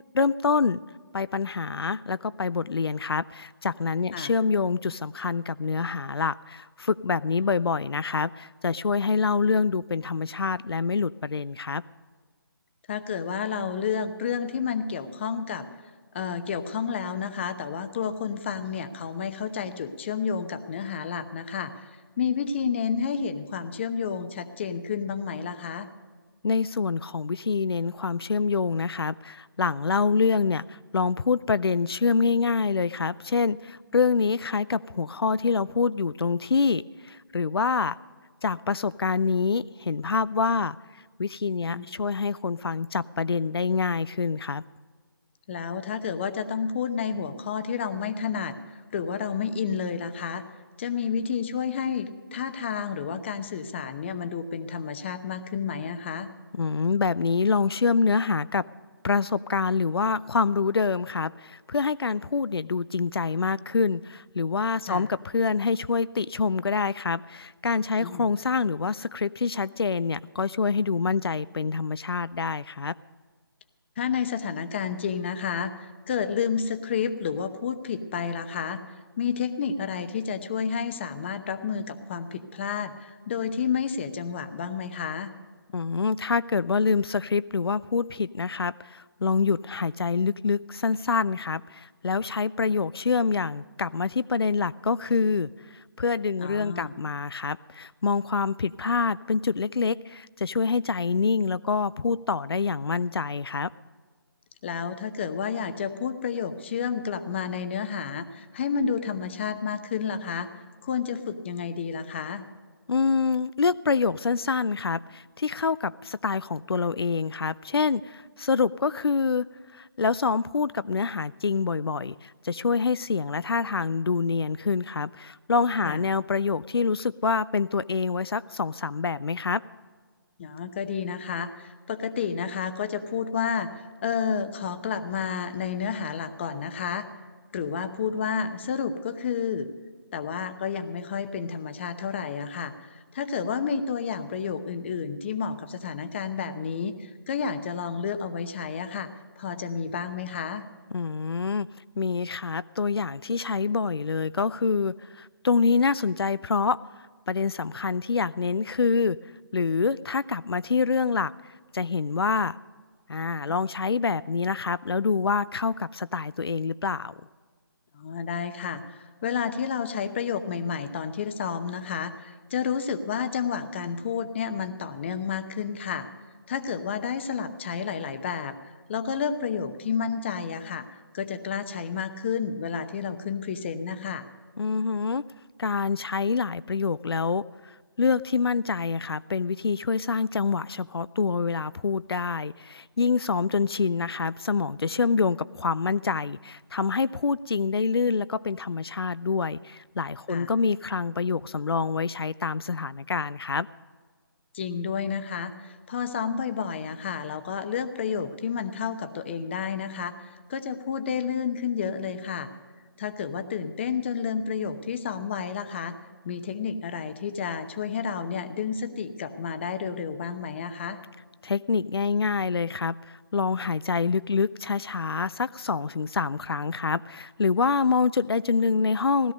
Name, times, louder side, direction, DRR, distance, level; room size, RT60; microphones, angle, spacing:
voice 1, 0.1-0.8 1.1-11.8 26.4-38.0 38.4-40.8 41.2-44.6 56.6-58.6 59.0-73.0 85.7-103.7 112.9-119.5 119.7-129.6 150.9-151.7 152.0-156.8 157.3-159.2 159.5-162.6 163.1-167.1 184.6-185.2 185.6-203.7 221.4-229.3, left 5 dB, 90° left, 17 dB, 0.4 m, -26 dB
voice 2, 12.9-15.7 16.1-21.9 22.2-25.9 41.6-41.8 45.5-48.5 48.9-50.4 50.8-56.3 64.9-65.1 68.0-68.3 74.0-78.8 79.2-85.3 96.4-96.9 104.6-110.5 110.8-112.4 125.8-126.0 130.4-137.1 137.5-139.7 140.1-149.1 149.4-150.6 167.9-176.1 176.5-184.3 200.3-200.5 204.5-212.5 213.0-216.0 216.2-221.0, left 6 dB, 30° left, 10 dB, 0.8 m, -30 dB
16.5 x 13.0 x 5.3 m, 1.6 s
figure-of-eight pair, 155°, 12 cm